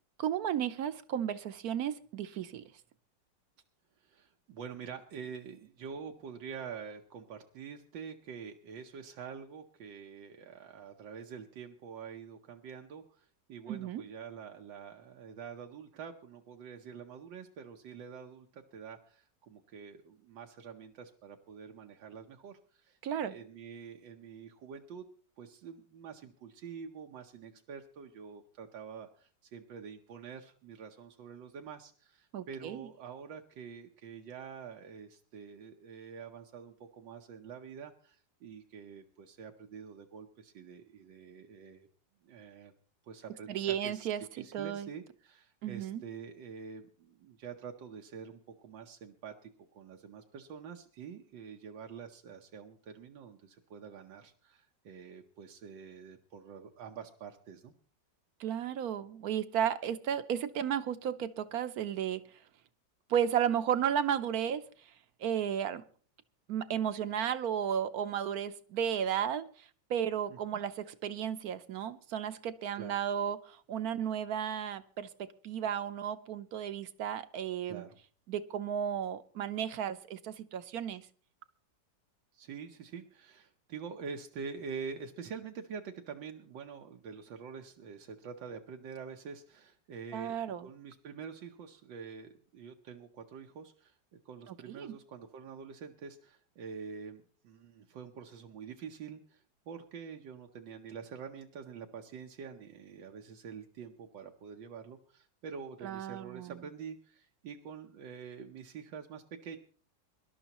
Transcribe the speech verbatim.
¿Cómo manejas conversaciones difíciles? Bueno, mira, eh, yo podría compartirte que eso es algo que a través del tiempo ha ido cambiando y bueno, Ujú. pues ya la, la edad adulta, pues no podría decir la madurez, pero sí la edad adulta te da como que más herramientas para poder manejarlas mejor. Claro. En mi, en mi juventud, pues más impulsivo, más inexperto, yo trataba siempre de imponer mi razón sobre los demás. Okey. Pero ahora que que ya, este, he avanzado un poco más en la vida y que, pues, he aprendido de golpes y de y de, eh eh, pues, aprendizajes Experiencias y todo difíciles, esto. sí, Ujú. este, eh, ya trato de ser un poco más empático con las demás personas y, eh, llevarlas hacia un término donde se pueda ganar, eh, pues, eh, por ambas partes, ¿no? Claro. Oye, está esta ese tema justo que tocas, el de, pues, a lo mejor no la madurez, eh, al mm, emocional o o madurez de edad, pero como Ujú, las experiencias, ¿no? Son las que te han claro, dado una nueva perspectiva, un nuevo punto de vista, em, claro. de cómo manejas estas situaciones. Sí, sí, sí. Digo, este, eh, especialmente fíjate que también, bueno, de los errores, eh, se trata de aprender a veces, eh, Claro. con mis primeros hijos, eh, yo tengo cuatro hijos, eh, con los primeros Okey. dos cuando fueron adolescentes, eh, mm, fue un proceso muy difícil, porque yo no tenía ni las herramientas, ni la paciencia, ni a veces el tiempo para poder llevarlo, pero de mis errores Claro. aprendí, y con, eh, mis hijas más pequeñas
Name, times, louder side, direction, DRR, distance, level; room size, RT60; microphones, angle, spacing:
voice 1, 0.2-2.7 13.7-14.0 23.0-23.3 32.3-32.9 43.5-44.9 45.6-46.0 58.4-62.2 63.1-64.6 65.2-65.8 66.5-69.5 69.9-75.1 75.4-77.8 78.3-81.0 90.1-90.7 94.5-94.9 105.8-106.5, right 9 dB, 60° right, 12 dB, 1.2 m, -33 dB
voice 2, 4.0-25.0 25.4-41.9 42.2-42.7 43.0-44.1 44.4-57.7 70.3-70.6 72.7-73.0 77.7-78.0 82.3-93.9 94.2-109.6, right 6 dB, 85° right, 3 dB, 1.7 m, -46 dB
24.5 x 12.0 x 3.0 m, 0.43 s
omnidirectional pair, 2.0 m